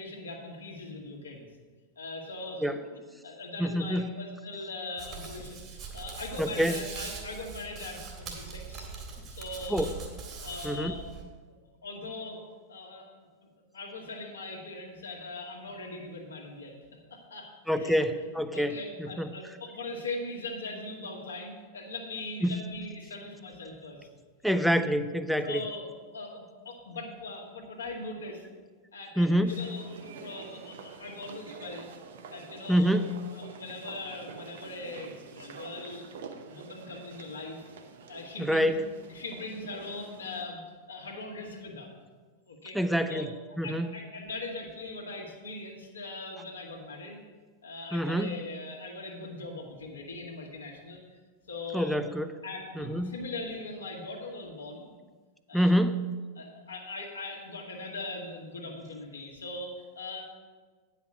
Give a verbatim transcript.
got pieces with locates. Uh, so Yeah. uh, that's my personal uh, observation. Uh, I got married. Okay. Uh, I got married at twenty-six. So Oh. Mm-hmm. uh, although uh, I was telling my parents that uh, I'm not ready to get married yet. Okay. Okay. Okay, uh, uh, for, for the same reasons as you've outlined, uh, let me let me establish myself first. Exactly. So, Exactly. uh, uh, but uh, but what I noticed, and Mm-hmm. because uh, I'm also Tamil, that you know, Mm-hmm. wh- whenever whenever a girl, a woman comes in your life, uh, she brings Right. she brings her own um, uh, her own risk with her. Okay, so Exactly. and, Mm-hmm. and, and that is actually what I experienced uh, when I got married. Uh, I got a Mm-hmm. uh, I got a good job opportunity in a multinational. Oh, So that's good. and Mm-hmm. similarly, when my daughter was born, uh, Mm-hmm. uh, I, I, I got another g- good opportunity. So uh,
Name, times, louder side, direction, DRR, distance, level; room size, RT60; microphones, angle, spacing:
voice 1, 0.0-1.5 1.9-2.8 3.2-5.6 5.9-8.9 9.3-10.0 10.4-11.0 11.8-12.4 12.7-13.1 13.7-16.7 17.1-17.5 17.8-18.2 18.5-24.1 25.4-25.8 26.1-28.4 28.9-31.9 32.3-33.0 33.3-36.0 36.5-37.6 38.1-38.7 39.1-40.6 40.9-41.9 42.5-43.2 43.6-47.2 47.6-51.0 51.5-52.0 52.4-54.9 55.5-55.8 56.3-60.3, left 2 dB, 70° left, -1 dB, 1.7 m, -40 dB
voice 2, 3.6-4.1 6.4-6.8 9.7-9.8 10.6-10.9 17.7-19.3 22.4-22.6 24.4-25.6 29.2-29.6 32.7-33.1 38.4-38.8 42.7-43.3 43.6-43.9 47.9-48.4 51.7-52.3 52.8-53.2 55.5-56.0, equal, ahead, 10 dB, 0.4 m, -26 dB
Hands, 5.0-11.2, right 5 dB, 30° right, 2.2 m, -42 dB
sound 1, 29.5-40.5, right 5 dB, 60° right, 0.8 m, -47 dB
9.5 x 5.8 x 6.0 m, 1.4 s
figure-of-eight pair, 90°, 0 cm